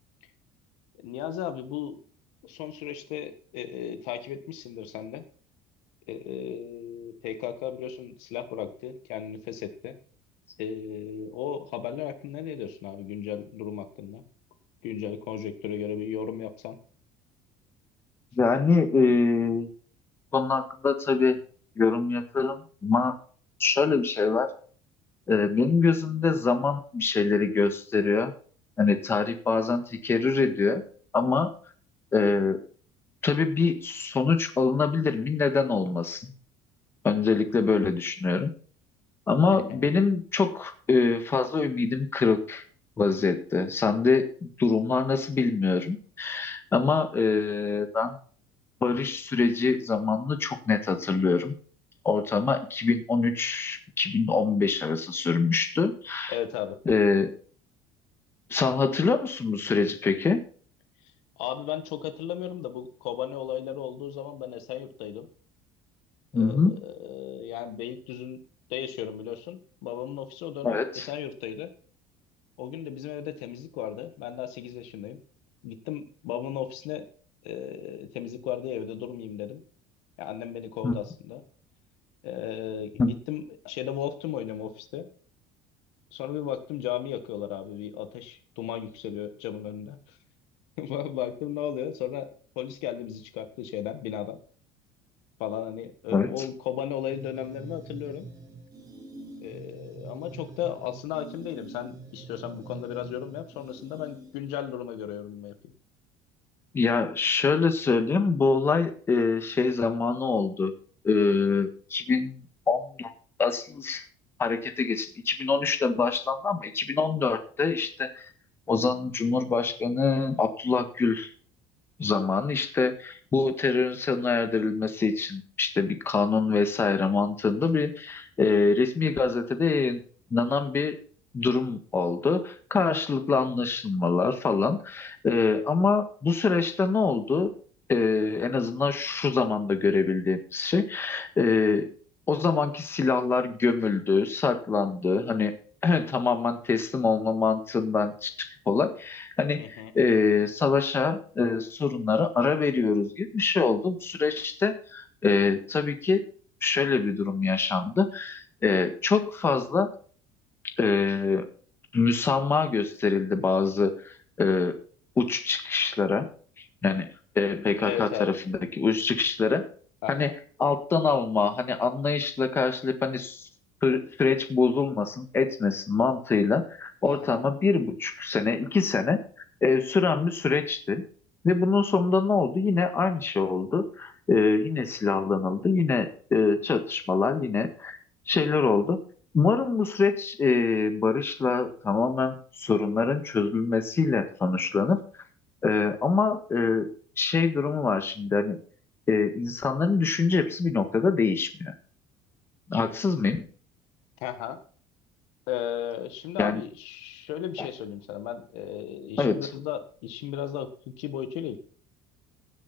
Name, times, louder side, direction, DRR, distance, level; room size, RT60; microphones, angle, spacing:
voice 1, 1.0-2.0 2.4-5.2 6.1-10.0 10.6-14.2 14.8-16.8 39.5-39.9 56.3-56.8 61.4-65.3 66.3-68.4 68.7-71.7 72.6-75.2 75.6-77.1 77.4-79.6 80.2-81.4 82.2-85.1 86.1-90.2 90.8-92.3 92.5-94.4 95.4-98.3 99.4-105.5 149.6-149.9 167.8-168.3 170.0-170.3 177.0-177.4 204.2-204.6 205.5-211.6, left 11 dB, 85° left, 9 dB, 1.6 m, -35 dB
voice 2, 18.4-19.7 20.3-21.4 21.8-23.1 23.6-24.5 25.3-28.3 28.8-30.8 31.1-31.5 32.1-32.6 33.2-36.3 37.0-38.5 39.3-42.6 43.0-48.2 48.8-51.5 52.0-56.4 56.8-57.3 58.5-60.4 66.3-66.8 70.6-71.1 80.8-80.9 83.0-83.1 96.1-96.3 106.7-110.7 111.0-112.4 112.7-113.1 113.4-114.0 114.4-118.3 118.7-121.3 122.0-130.0 130.3-131.0 131.3-137.5 137.9-141.9 142.3-145.6 145.8-156.2 156.6-159.9 160.8-161.5 161.9-164.8 165.2-166.3 166.8-167.1 167.3-169.7 170.1-170.3 170.6-173.5 173.8-179.2 179.6-181.0 181.4-188.0 188.3-189.0 189.3-195.0 195.6-196.9 197.2-198.6 199.1-201.7 202.7-203.4 206.4-206.6 207.6-207.7 209.2-209.5, left 4 dB, 20° left, 8 dB, 1.6 m, -25 dB
crunchy space, 97.1-104.6, right 3 dB, 30° right, 6.5 m, -45 dB
16.0 x 7.5 x 4.3 m, 0.43 s
cardioid pair, 145°, 11 cm